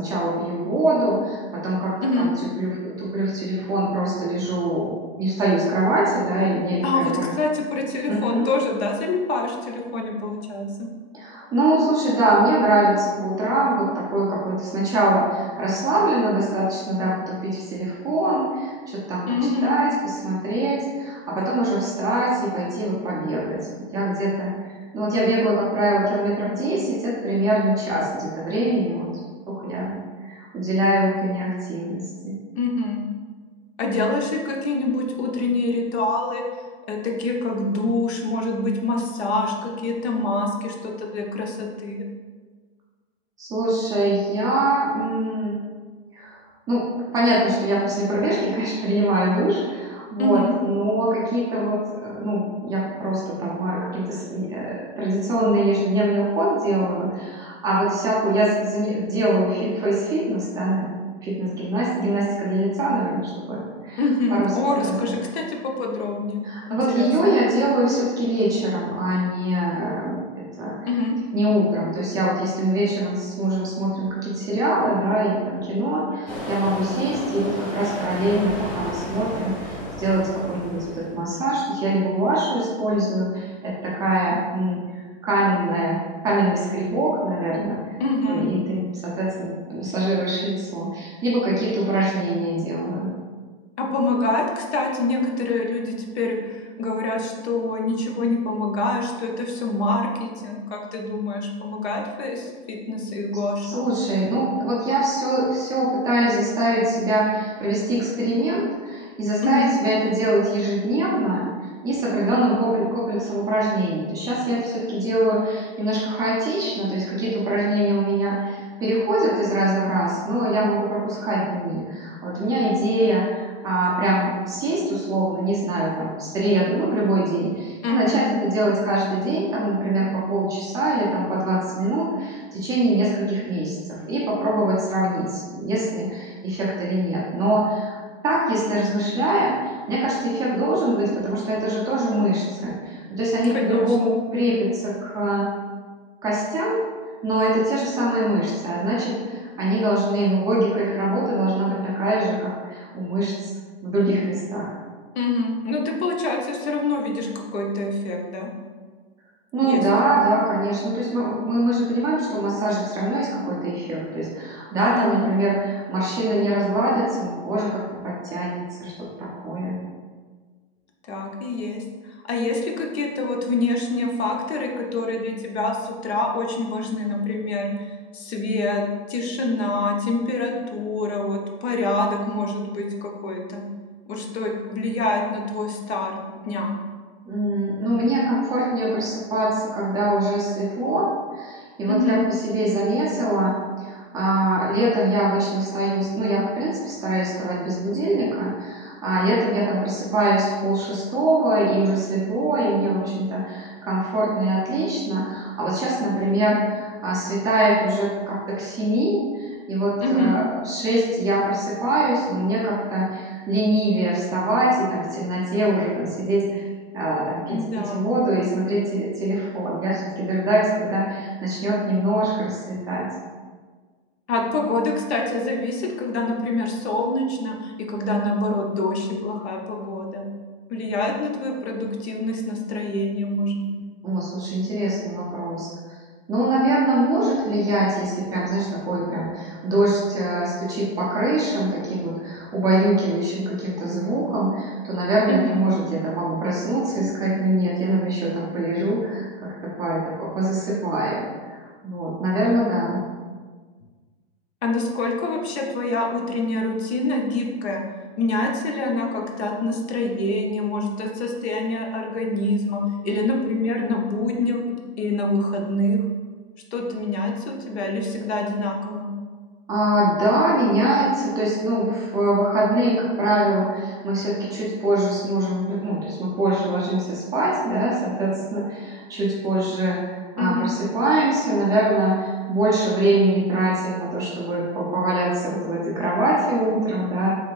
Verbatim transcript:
Сначала пью воду, потом как-то Мгм. там туплю в туплю в телефон, просто лежу, не встаю с кровати, да, и мне А вот, прямо кстати, про телефон Мгм. тоже, да, залипаешь в телефоне, получается? Ну, слушай, да, мне нравится по утрам вот такой какой-то сначала расслабленно достаточно, да, потупить в телефон, чё-то там Мгм. почитать, посмотреть, а потом уже встать и пойти вот побегать. Вот я где-то ну, вот я бегаю, как правило, километров десять, это примерно час где-то времени, вот столько я уделяю утренней активности. Мгм. А делаешь ли какие-нибудь утренние ритуалы, э, такие как душ, может быть, массаж, какие-то маски, что-то для красоты? Слушай, я, м ну, понятно, что я после пробежки, конечно, принимаю душ, вот, Мгм. но какие-то вот, э, ну, я просто там ма какие-то с э, традиционный ежедневный уход делаю, а вот всякую я з зане делаю фи фейс-фитнес, да, фитнес-гимнасти гимнастика для лица, наверно, чтобы это Мгм. по-русски О, сказать. расскажи, кстати, поподробнее. Ну, вот её Интересно. я делаю всё-таки вечером, а не, э, это, Мгм. не утром. То есть я вот, если мы вечером с мужем смотрим какие-то сериалы, да, или там кино, я могу сесть и вот как раз параллельно, пока мы смотрим, сделать какой-нибудь вот этот массаж. То есть я либо гуашу использую, это такая, м, каменная каменный скребок, наверно, такой, Мгм. и ты, соответственно, массажируешь лицо, либо какие-то упражнения делаю. А помогает, кстати? Некоторые люди теперь говорят, что ничего не помогает, что это всё маркетинг. Как ты думаешь, помогает фейс-фитнес и гуаша? Слушай, ну, вот я всё всё пытаюсь заставить себя провести эксперимент и заставить Мгм. себя это делать ежедневно и с определенным компл комплексом упражнений. То есть щас я это всё-таки делаю немножко хаотично, то есть какие-то упражнения у меня переходят из раза в раз, но я могу пропускать дни. А вот у меня идея, а, прям сесть условно, не знаю, там, в среду, ну, в любой день, и Мгм. начать это делать каждый день, там, например, по полчаса или там по двадцать минут в течение нескольких месяцев и попробовать сравнить, есть ли эффект или нет. Но так, если размышляя, мне кажется, эффект должен быть, потому что это же тоже мышцы. Ну, то есть они Конечно. по-другому крепятся к костям, но это те же самые мышцы, а значит, они должны, ну, логика их работы должна быть такая же, как у мышц в других местах. Мгм. Ну, ты, получается, всё равно видишь какой-то эффект, да? Ну Есть. да, да, конечно. Ну, то есть мы мы мы же понимаем, что у массажа всё равно есть какой-то эффект. То есть, да, там, Мгм. например, морщины не разгладятся, но кожа как-то подтянется, что-то такое. Так и есть. А есть ли какие-то вот внешние факторы, которые для тебя с утра очень важны? Например, свет, тишина, температура, вот порядок, может быть, какой-то? Вот что влияет на твой старт дня? М, ну, мне комфортнее просыпаться, когда уже светло. И вот я Мгм. по себе заметила, а, летом я обычно встаю с ну, я, в принципе, стараюсь вставать без будильника, а летом я там просыпаюсь в полшестого, и уже светло, и мне, в общем-то, комфортно и отлично. А вот щас, например, а, светает уже как-то к семи, и вот, э, Мгм. в шесть я просыпаюсь, но мне как-то ленивее вставать и там в темноте уже там сидеть, а, там пить пить М-да. воду и смотреть те телефон. Я всё-таки дожидаюсь, когда начнет немножко рассветать. От погоды, кстати, зависит, когда, например, солнечно и когда, наоборот, дождь и плохая погода. Влияет на твою продуктивность, настроение, может быть? О, слушай, интересный вопрос. Ну, наверно, может влиять, если прям, знаешь, такой прям дождь, э, стучит по крышам таким вот убаюкивающим каким-то звуком, то, наверно, это Мгм. может, я там могу проснуться и сказать: "Ну нет, я там еще там полежу, как-то по это по позасыпаю". Вот, наверно, да. А насколько вообще твоя утренняя рутина гибкая? Меняется ли она как-то от настроения, может, от состояния организма или, например, на буднях и на выходных? Что-то меняется у тебя или всегда одинаково? А, да, меняется. То есть, ну, в выходные, как правило, мы всё-таки чуть позже с мужем д ну, то есть мы позже ложимся спать, да, соответственно, чуть позже, а, Мгм. просыпаемся. Наверно, больше времени тратим на то, чтобы по поваляться вот в этой кровати утром, да.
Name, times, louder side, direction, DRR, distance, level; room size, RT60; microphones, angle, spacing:
voice 1, 0.0-2.3 2.6-7.3 8.1-8.4 11.1-19.2 19.6-24.5 24.9-29.1 29.5-30.0 30.2-32.4 43.4-45.6 46.1-46.4 46.7-46.8 47.1-60.9 61.2-64.0 64.3-64.5 64.8-65.1 66.4-70.7 71.3-88.0 88.3-93.1 103.6-138.0 138.2-145.5 146.2-146.8 147.2-153.5 153.8-154.7 159.5-169.7 187.3-192.2 192.4-216.6 216.9-223.1 234.0-235.7 236.3-253.0 269.7-287.3, right 1 dB, 10° right, -5 dB, 0.4 m, -23 dB
voice 2, 2.0-2.3 6.8-10.9 19.3-19.7 32.6-33.0 33.8-36.4 36.9-42.1 50.2-50.6 64.0-67.3 70.9-71.2 88.0-88.5 93.8-103.9 109.4-109.7 127.8-128.3 143.5-144.1 155.1-158.5 159.6-159.8 164.9-165.3 171.1-183.6 184.1-186.2 186.4-186.7 191.9-192.3 210.0-210.4 217.5-218.0 224.3-230.2 230.7-233.8 245.3-245.6 254.6-257.8 258.2-264.6 265.0-266.0 266.7-269.1 280.4-280.7, left 2 dB, 80° left, 1 dB, 0.9 m, -25 dB
sound 1, 76.3-81.2, left 1 dB, 30° left, 0.8 m, -33 dB
3.3 x 3.2 x 3.2 m, 1.5 s
hypercardioid pair, 145°, 32 cm